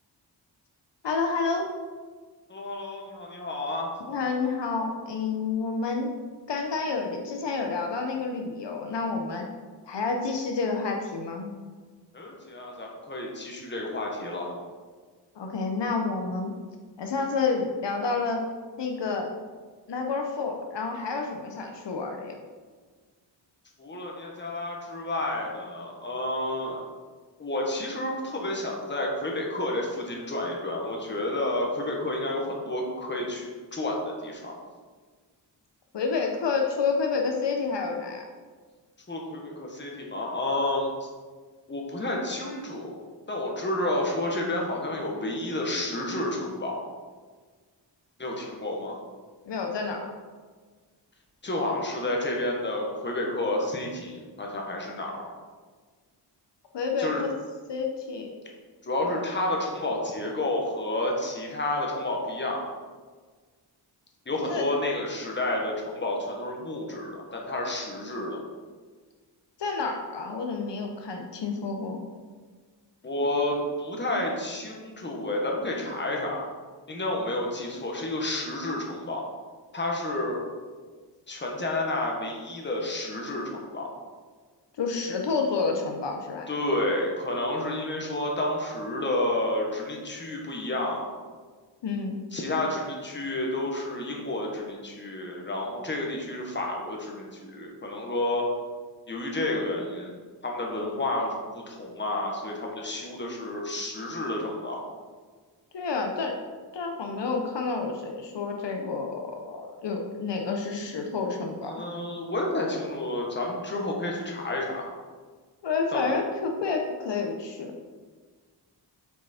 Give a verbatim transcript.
h e l l o h e l l o h e l l o h e l l o 你好，你好啊。你好，你好，诶，我们刚刚有之前有聊到那个旅游，那我们还要继续这个话题吗没问题啊，咱们可以继续这个话题了。？OK，那我们呃上次聊到了那个 Niagara Fall，然后还有什么想去玩儿的呀？除了尼加拉之外呢，呃，我其实特别想在魁北克这附近转一转。我觉得魁北克应该有很多可以去转的地方。魁北克除了魁北克 City 还有啥呀？除了魁北克 City 吗？呃，我不太清楚，但我知道说这边好像有唯一的石质城堡，你有听过吗？没有，在哪儿？就好像是在这边的魁北克 City，好像还是哪儿。魁北克 City，主要是它的城堡结构和其他的城堡不一样，有很多那个时代的城堡全都是木质的，但它是石质的。在哪儿啊？我怎么没有看听说过？我不太清楚哎，咱们可以查一查，应该我没有记错，是一个石质城堡，它是全加拿大唯一的石质城堡。就石头做的城堡是吧？对，可能是因为说当时的殖民区域不一样，嗯，其他殖民区域都是英国的殖民区域，然后这个地区是法国的殖民区域，可能说由于这个原因，他们的文化有什么不同啊，所以他们就修的是石质的城堡。对啊，但但好像没有看到有谁说这个有哪个是石头城堡。嗯，我也不太清楚，咱们之后可以去查一查。哎，反正魁北克可以去。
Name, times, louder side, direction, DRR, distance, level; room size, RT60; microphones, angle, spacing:
voice 1, 1.0-1.7 4.1-6.1 6.5-9.5 9.8-11.5 15.4-16.5 17.0-18.4 18.8-19.3 19.9-22.4 35.9-38.2 49.4-50.1 56.7-57.3 57.7-58.3 64.5-64.7 69.6-72.0 84.8-86.5 91.8-92.2 105.7-106.4 106.7-111.7 115.6-117.7, left 4 dB, 75° left, 2 dB, 1.0 m, -29 dB
voice 2, 2.5-3.9 12.1-14.5 23.8-26.8 27.4-34.5 39.1-41.1 41.7-43.0 43.3-46.8 48.2-49.0 51.4-55.3 57.0-57.2 58.8-62.6 64.3-68.4 73.0-76.5 76.9-79.2 79.7-80.5 81.3-83.9 86.5-91.0 92.3-98.5 99.1-100.1 100.4-104.8 111.7-114.9 115.9-116.1, left 1 dB, 25° left, -1 dB, 1.4 m, -30 dB
8.4 x 6.1 x 4.3 m, 1.5 s
wide cardioid pair, 175°, 43 cm